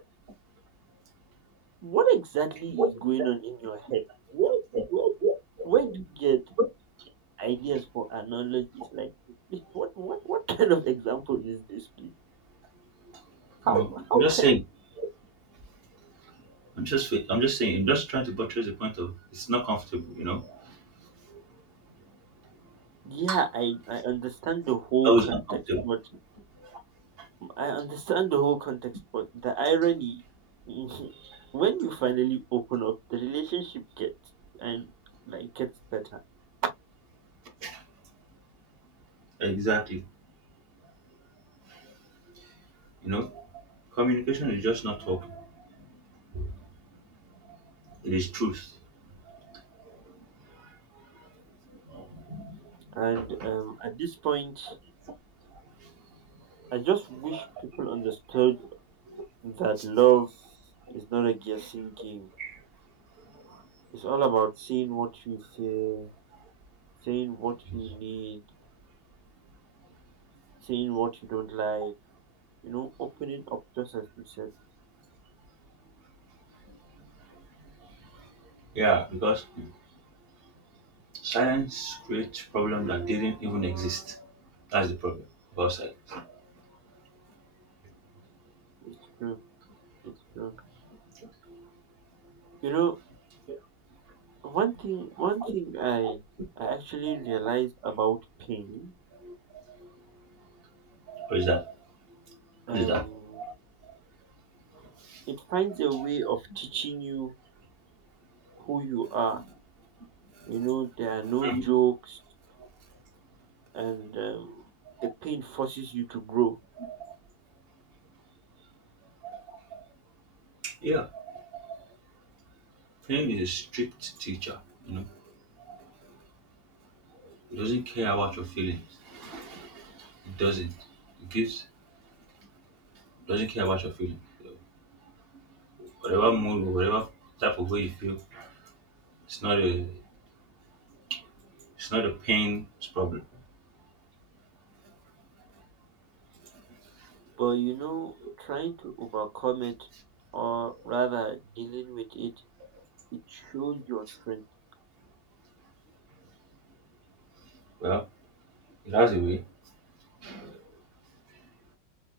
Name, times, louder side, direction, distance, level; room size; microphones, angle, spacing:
voice 1, 1.8-4.0 4.3-5.1 5.6-6.4 7.4-9.1 9.5-12.1 13.6-14.5 23.0-25.4 25.8-26.0 27.6-30.2 30.7-31.1 31.5-34.1 34.6-34.8 35.3-36.0 52.9-54.8 56.7-57.4 57.8-58.6 59.4-60.3 60.9-62.3 63.5-63.6 63.9-66.1 67.0-68.4 70.6-71.9 72.6-72.9 73.2-73.4 73.8-74.5 88.8-88.9 89.2-89.4 90.4-90.5 92.6-92.9 94.4-96.2 96.6-98.2 98.5-98.9 102.7-103.2 105.3-107.3 108.6-109.4 110.5-112.2 113.7-114.6 115.2-116.6 147.4-148.1 148.4-149.7 150.3-152.3 153.3-154.4, right 9 dB, 75° right, 1.5 m, -29 dB
voice 2, 9.7-10.3 13.6-13.9 14.1-14.6 15.0-15.1 16.8-20.5 23.3-23.4 25.0-25.8 31.3-31.4 37.6-37.8 39.4-40.0 43.0-43.4 44.0-45.4 46.3-46.5 48.0-48.7 51.9-52.6 53.1-53.2 57.3-57.4 59.1-59.2 62.4-62.5 78.7-79.7 81.2-84.2 84.7-85.2 85.6-86.2 95.4-95.5 96.0-96.1 96.6-96.7 97.1-97.4 99.2-99.3 101.1-101.7 102.7-103.0 103.4-103.5 105.1-105.2 105.9-106.0 110.6-110.7 111.4-111.6 115.0-115.1 120.6-121.4 123.1-124.6 124.9-125.0 127.5-128.8 129.1-129.8 130.2-130.7 131.3-131.6 133.3-134.2 134.4-134.5 136.0-137.1 137.4-138.5 139.3-139.9 141.1-141.2 141.8-143.2 148.2-148.3 157.8-158.0 158.8-159.4 160.2-160.5, right 2 dB, 35° right, 1.2 m, -28 dB
5.0 x 3.0 x 2.2 m
omnidirectional pair, 2.0 m